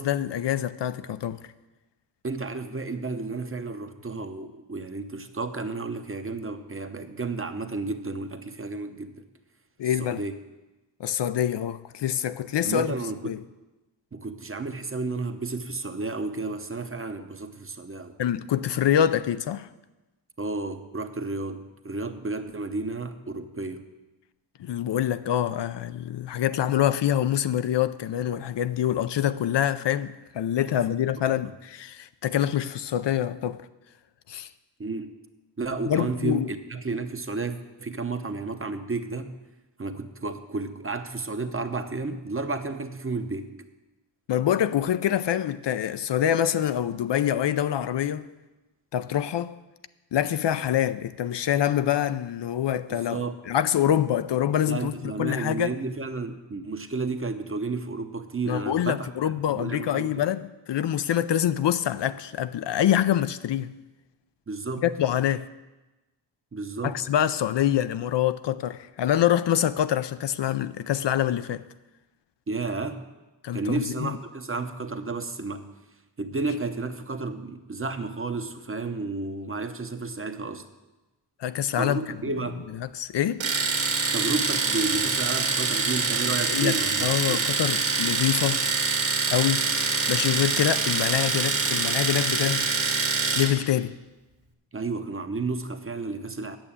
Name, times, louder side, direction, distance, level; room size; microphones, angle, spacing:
voice 1, 0.0-1.4 9.8-10.2 11.0-12.9 13.3-13.4 18.2-19.7 24.6-33.6 34.3-34.5 35.9-36.5 44.3-48.3 48.9-49.6 50.1-55.7 58.5-63.7 64.8-65.5 66.8-71.6 73.4-74.2 81.4-82.0 82.9-83.4 86.5-88.7 89.3-89.7 90.1-92.7 93.4-94.0, left 10 dB, 70° left, 0.5 m, -25 dB
voice 2, 2.2-9.2 10.0-10.3 12.6-13.4 14.1-18.2 20.4-23.8 34.8-35.2 35.6-39.3 39.8-43.6 52.9-53.4 54.7-59.1 59.5-60.2 64.5-64.9 66.5-67.0 72.5-73.1 73.5-75.7 76.2-80.7 81.8-82.7 84.1-87.4 94.7-96.6, right 3 dB, 30° right, 0.8 m, -32 dB
Domestic sounds home sounds, 83.4-93.6, right 4 dB, 75° right, 1.8 m, -25 dB
8.9 x 6.8 x 8.7 m
wide cardioid pair, 85°, 45 cm